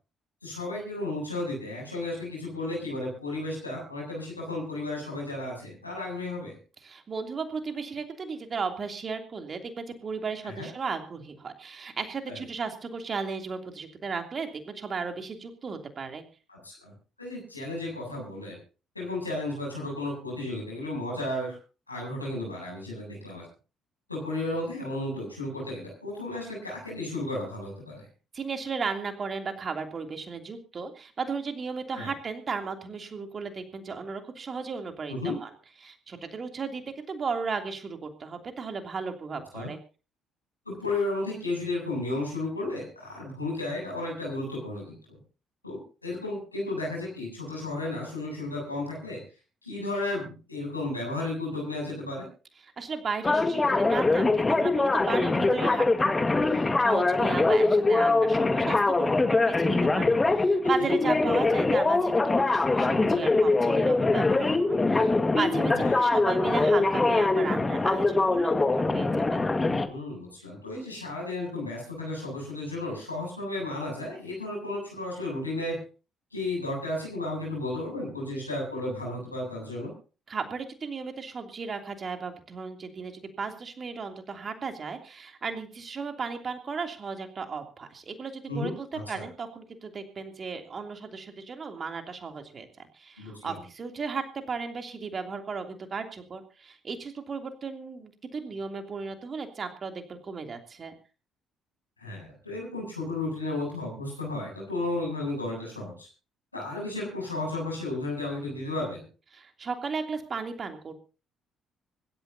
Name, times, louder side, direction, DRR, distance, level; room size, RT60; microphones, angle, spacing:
voice 1, 0.4-6.6 10.4-10.7 12.3-12.4 16.5-16.9 17.2-18.6 18.9-21.6 21.9-23.4 24.1-28.0 32.0-32.1 35.1-35.3 39.5-39.7 40.6-45.2 45.6-49.2 49.6-52.3 60.6-60.9 65.8-65.9 69.9-75.8 76.3-79.9 88.5-88.7 89.1-89.2 93.2-93.6 102.0-106.1 106.5-109.0, left 2 dB, 90° left, -2 dB, 7.9 m, -33 dB
voice 2, 6.8-16.2 28.3-35.5 35.8-39.8 52.6-55.9 56.1-69.5 80.3-83.1 83.4-92.7 92.9-100.9 109.3-110.9, right 5 dB, 40° right, 5 dB, 3.0 m, -35 dB
sound 1, 53.2-69.9, left 3 dB, 20° left, 1.8 m, -23 dB
25.0 x 13.5 x 2.8 m, 0.36 s
figure-of-eight pair, 45°, 0 cm